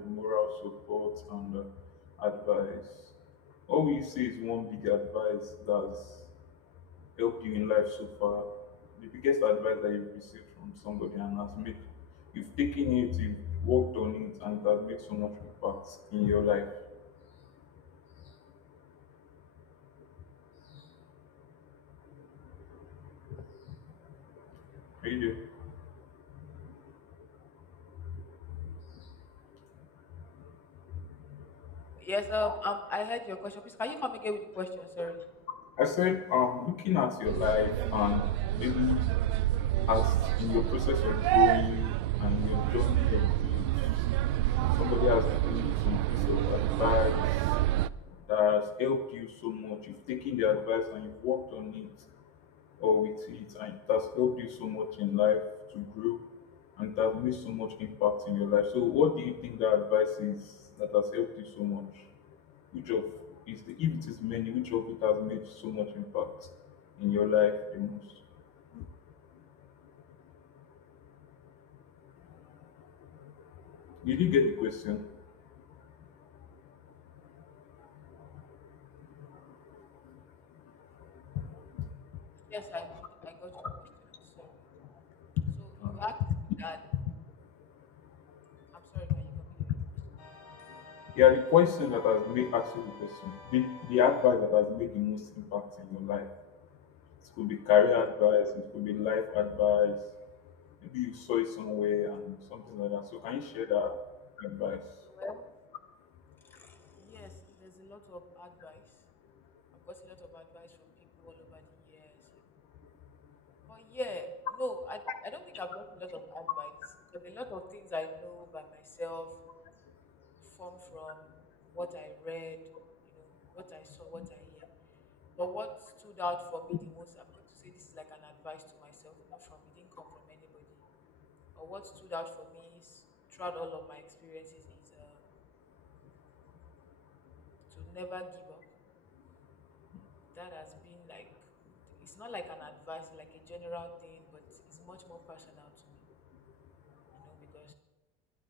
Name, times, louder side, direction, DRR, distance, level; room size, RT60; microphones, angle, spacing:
voice 1, 0.0-1.6 2.2-2.8 3.7-5.4 5.7-5.9 7.2-8.5 9.0-10.2 10.6-11.7 12.3-15.3 15.6-15.8 16.1-16.7 25.0-25.4 35.8-38.2 38.6-39.0 39.9-41.9 42.2-43.6 44.8-47.2 48.3-49.8 50.1-51.9 52.8-55.4 55.7-56.2 56.8-60.4 60.8-61.3 61.6-61.9 62.7-63.0 63.5-66.3 67.0-68.0 68.7-68.8 74.0-75.0 85.8-85.9 91.2-96.3 97.4-99.9 100.9-103.9 104.4-104.8, left 8 dB, 50° left, 10 dB, 0.8 m, -29 dB
voice 2, 32.0-35.2 82.5-83.9 84.4-84.5 84.8-84.9 85.6-86.1 86.6-86.8 88.7-89.3 97.5-97.7 105.2-105.4 106.5-108.8 109.9-110.8 111.2-112.1 113.7-114.3 114.6-116.7 117.1-119.3 120.6-121.3 121.7-122.6 123.1-123.3 123.5-124.6 125.4-125.7 126.0-127.2 127.6-130.6 131.6-133.0 133.4-134.4 134.7-135.2 137.8-138.6 140.4-141.3 141.6-141.7 142.0-144.4 144.8-146.0 147.2-147.7, left 2 dB, 15° left, 7 dB, 1.4 m, -41 dB
sound 1, 37.3-47.9, right 15 dB, 75° right, 0.5 m, -28 dB
sound 2, 90.2-94.5, left 3 dB, 70° left, 4.8 m, -50 dB
23.0 x 12.0 x 3.9 m, 1.1 s
cardioid pair, 160°, 15 cm